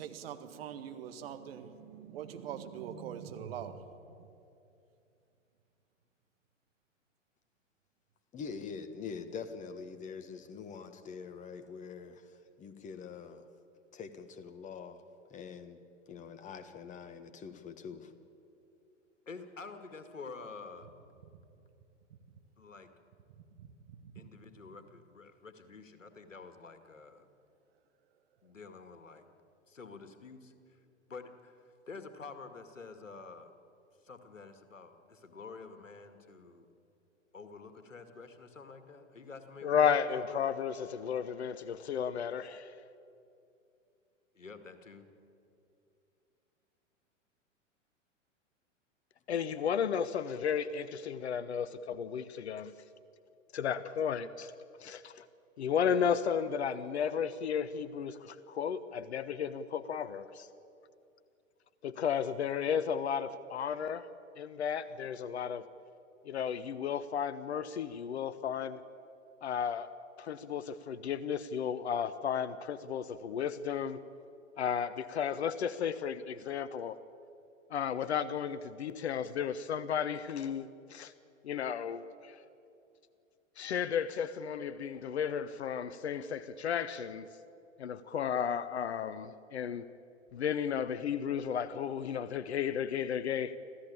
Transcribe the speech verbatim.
take something from you or something, what you're supposed to do according to the law. Yeah, yeah, yeah, definitely. There's this nuance there, right, where you could uh, take them to the law and, you know, an eye for an eye and a tooth for a tooth. It's, I don't think that's for, uh, like, individual rep- retribution. I think that was, like, uh, dealing with, like, civil disputes. But there's a proverb that says uh, something that is about, it's the glory of a man to overlook a transgression or something like that. Are you guys familiar with that? Right, in Proverbs, it's the glory of a man to conceal a matter. Yep, that too. And you want to know something very interesting that I noticed a couple weeks ago. To that point, you want to know something that I never hear Hebrews quote? I never hear them quote Proverbs. Because there is a lot of honor in that. There's a lot of, you know, you will find mercy. You will find uh, principles of forgiveness. You'll uh, find principles of wisdom. Uh, because let's just say, for example, uh, without going into details, there was somebody who, you know, shared their testimony of being delivered from same-sex attractions. And of course, um, and then, you know, the Hebrews were like, oh, you know, they're gay, they're gay, they're gay.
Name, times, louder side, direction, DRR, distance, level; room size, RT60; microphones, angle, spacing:
voice 1, 0.0-4.3 23.6-24.3, right 8 dB, 50° right, 8 dB, 1.8 m, -44 dB
voice 2, 8.3-13.5 13.9-15.0 15.3-15.8 16.1-18.1, left 6 dB, 20° left, 8 dB, 1.5 m, -44 dB
voice 3, 19.3-20.9 22.6-22.9 24.2-27.3 28.4-29.3 29.7-30.8 31.1-33.5 34.0-36.7 37.3-40.4 44.3-45.1, left 4 dB, 75° left, 8 dB, 2.1 m, -49 dB
voice 4, 39.6-42.7 49.3-52.7 53.5-54.5 54.8-55.3 55.6-60.5 61.8-64.1 64.4-65.7 66.2-68.8 69.4-69.9 70.2-74.0 74.6-77.0 77.7-81.1 81.4-82.4 83.6-87.3 87.8-89.9 90.3-93.6, left 7 dB, 55° left, 14 dB, 0.9 m, -33 dB
25.5 x 15.5 x 8.7 m, 2.6 s
figure-of-eight pair, 100°, 38 cm